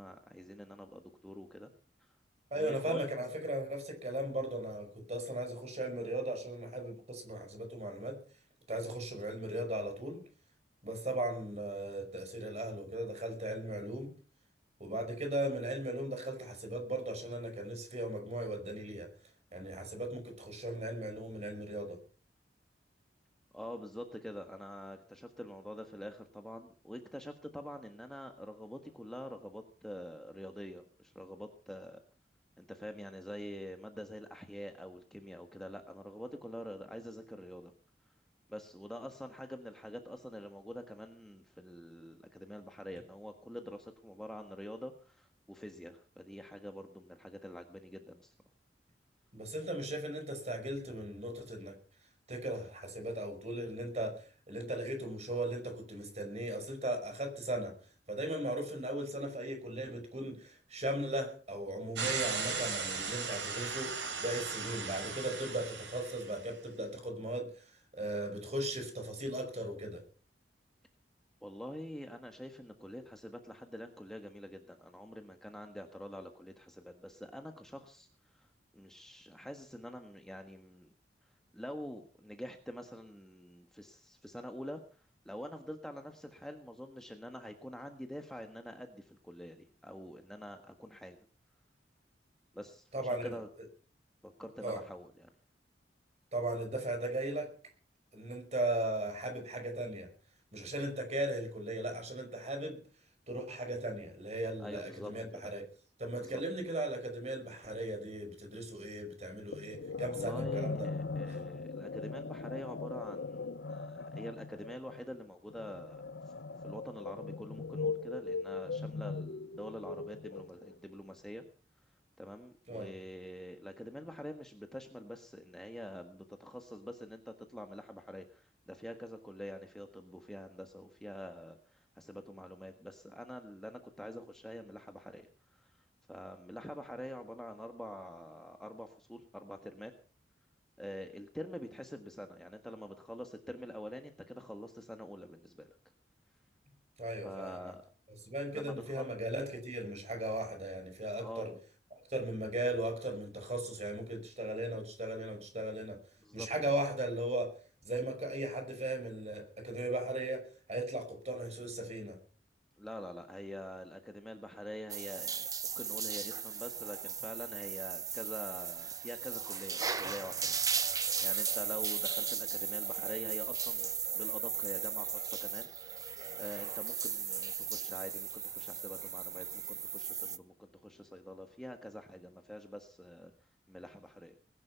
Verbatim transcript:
عايزين ان انا ابقى دكتور وكده. ايوه انا فاهمك. انا على وكويس. فكره نفس الكلام برضه. انا كنت اصلا عايز اخش علم رياضه عشان انا حابب قسم حاسبات ومعلومات. كنت عايز اخش من علم رياضه على طول. بس طبعا آه، تاثير الاهل وكده دخلت علم علوم. وبعد كده من علم علوم دخلت حاسبات برضه عشان انا كان نفسي فيها ومجموعي وداني ليها. يعني حاسبات ممكن تخشها من علم علوم من علم رياضه. اه بالظبط كده، انا اكتشفت الموضوع ده في الاخر طبعا، واكتشفت طبعا ان انا رغباتي كلها رغبات آه، رياضية، مش رغبات آه، انت فاهم يعني، زي مادة زي الاحياء او الكيمياء او كده. لا انا رغباتي كلها رياضة، عايز اذاكر رياضة بس. وده اصلا حاجة من الحاجات اصلا اللي موجودة كمان في الاكاديمية البحرية، ان هو كل دراستهم عبارة عن رياضة وفيزياء. فدي حاجة برضو من الحاجات اللي عجباني جدا الصراحة. بس انت مش شايف ان انت استعجلت من نقطة انك تكره الحاسبات او تقول ان انت اللي انت لقيته مش هو اللي انت كنت مستنيه؟ اصل انت اخدت سنة. فدايما معروف ان اول سنة في اي كلية بتكون شاملة او عمومية عامة عن اللي انت هتدرسه باقي السنين. بعد كده بتبدأ تتخصص، بعد كده بتبدأ تاخد مواد آه، بتخش في تفاصيل اكتر وكده. والله انا شايف ان كليه حاسبات لحد الان كليه جميله جدا، انا عمري ما كان عندي اعتراض على كليه حاسبات. بس انا كشخص مش حاسس ان انا م- يعني م- لو نجحت مثلا في س- في سنه اولى، لو انا فضلت على نفس الحال ما اظنش ان انا هيكون عندي دافع ان انا ادي في الكليه دي او ان انا اكون حاجه. بس فعشان طبعا ال- كده فكرت ان انا اه احول يعني. طبعا الدفع ده جاي لك ان انت حابب حاجة تانية. مش عشان انت كاره الكلية، لا عشان انت حابب تروح حاجة تانية اللي هي ايوه الأكاديمية بالظبط كده. البحرية. طب ما تكلمني بالظبط. كده على الأكاديمية البحرية دي، بتدرسوا ايه؟ بتعملوا ايه؟ كام سنة والله الكلام ده؟ آه، الأكاديمية البحرية عبارة عن آه، هي الأكاديمية الوحيدة اللي موجودة في الوطن العربي كله، ممكن نقول كده، لأنها شاملة الدول العربية الدبلوما- الدبلوماسية. تمام. اه والأكاديمية البحرية مش بتشمل بس إن هي بتتخصص بس إن أنت تطلع ملاحة بحرية، ده فيها كذا كلية يعني، فيها طب وفيها هندسة وفيها حاسبات ومعلومات. بس أنا اللي أنا كنت عايز أخشها هي ملاحة بحرية. فملاحة بحرية عبارة عن أربع أربع فصول، أربع ترمات. آه، الترم بيتحسب بسنة، يعني انت لما بتخلص الترم الاولاني انت كده خلصت سنة اولى بالنسبة لك. ايوه فاهمك. فلما بس باين كده ان فيها بتخل مجالات كتير، مش حاجة واحدة. يعني فيها اكتر اه اكتر من مجال واكتر من تخصص. يعني ممكن تشتغل هنا وتشتغل هنا وتشتغل هنا. مش حاجة بالظبط. واحدة اللي هو زي ما ك- اي حد فاهم الأكاديمية البحرية هيطلع قبطان هيسوق السفينة. لا لا لا، هي الأكاديمية البحرية هي ممكن نقول هي اسما بس، لكن فعلا هي كذا، فيها كذا كلية مش كلية واحدة. يعني انت لو دخلت الأكاديمية البحرية هي أصلا بالأدق هي جامعة خاصة كمان. آه، انت ممكن تخش عادي، ممكن تخش حسابات ومعلومات، ممكن تخش طب، ممكن تخش صيدلة، فيها كذا حاجة، ما فيهاش بس آه، ملاحة بحرية.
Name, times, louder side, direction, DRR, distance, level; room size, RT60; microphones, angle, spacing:
voice 1, 0.0-1.7 2.5-3.1 23.5-32.0 32.6-37.7 38.5-48.3 71.4-78.5 78.7-80.9 81.5-84.8 85.2-91.2 92.5-93.5 94.2-95.3 104.6-105.5 106.2-106.4 110.1-116.0 116.6-121.4 122.2-135.3 135.6-135.7 136.1-139.9 140.8-145.7 147.2-147.8 148.5-149.1 151.2-151.6 156.2-156.5 162.8-165.5 165.8-176.1 176.4-183.3 183.7-184.4, equal, 5° left, 5 dB, 1.5 m, -46 dB
voice 2, 2.5-8.2 8.7-10.2 10.8-14.1 14.8-19.1 19.5-22.0 49.3-51.8 52.3-57.8 58.1-70.0 92.9-93.4 94.6-94.8 96.3-97.5 98.1-100.1 100.5-102.8 103.3-105.7 106.0-110.9 122.7-122.9 147.0-147.7 148.3-151.5 152.0-156.0 156.3-157.5 157.9-162.2, right 1 dB, 40° right, 6 dB, 5.4 m, -37 dB
sound 1, 62.0-66.4, right 5 dB, 90° right, 6.2 m, -37 dB
sound 2, 109.5-120.8, left 4 dB, 75° left, 0.7 m, -40 dB
sound 3, 164.9-180.4, right 7 dB, 20° right, 0.8 m, -36 dB
20.5 x 11.0 x 5.7 m, 0.40 s
head